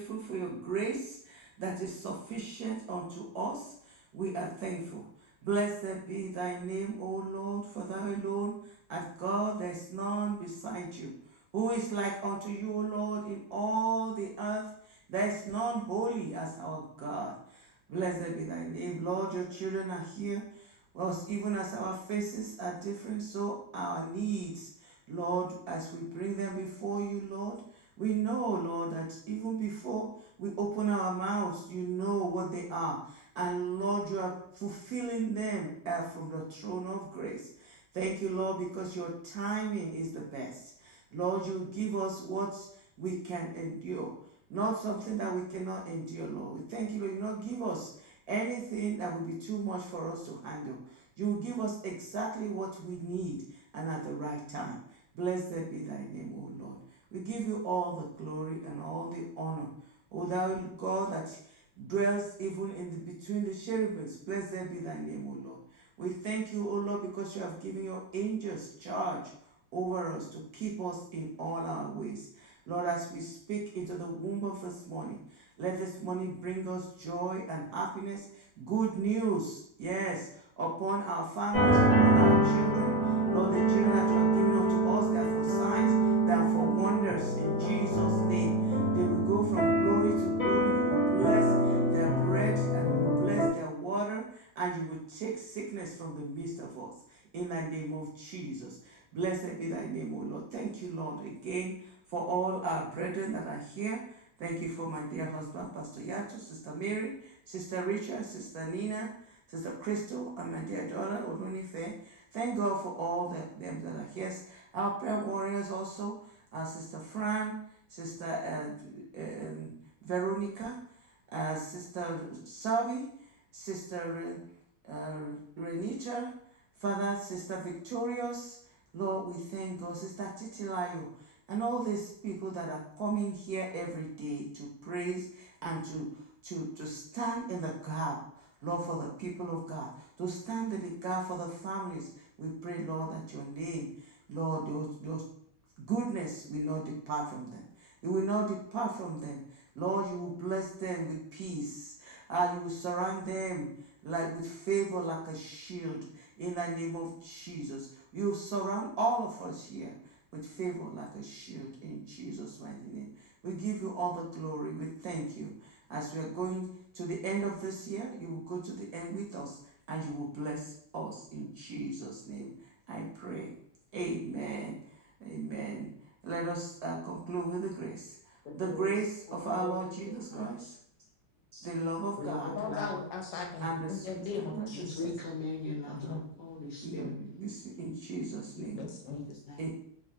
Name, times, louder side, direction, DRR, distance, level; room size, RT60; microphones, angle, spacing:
voice 1, 0.0-5.0 5.4-11.1 11.5-27.6 28.0-30.1 30.4-42.7 43.0-44.1 44.5-54.8 55.1-56.8 57.1-59.7 60.1-61.4 61.8-69.2 69.7-116.2 116.5-117.6 117.9-119.7 120.0-120.8 121.3-123.1 123.5-124.4 124.8-126.3 126.8-128.6 128.9-131.1 131.5-136.1 136.4-143.9 144.3-145.2 145.8-149.4 149.8-153.7 154.0-157.9 158.1-159.9 160.3-163.1 163.4-165.5 165.9-166.7 166.9-169.6 169.9-172.5 172.9-173.5 173.9-174.8 175.2-175.9 176.2-178.1 178.5-180.7 181.5-182.5 183.6-184.1 184.3-185.1 185.9-186.0 186.8-188.9 189.6-189.7, right 4 dB, 70° right, -2 dB, 0.9 m, -35 dB
sound 1, 81.5-93.5, right 1 dB, 20° left, 0.8 m, -26 dB
voice 2, 178.4-178.9 179.4-180.0 180.3-180.5 182.2-183.0 184.7-187.2 189.5-189.7, left 3 dB, 60° left, -4 dB, 1.0 m, -39 dB
voice 3, 182.5-185.1 186.0-186.3 188.5-189.3, left 5 dB, 80° left, 2 dB, 1.3 m, -39 dB
3.3 x 2.3 x 2.7 m, 0.66 s
omnidirectional pair, 2.0 m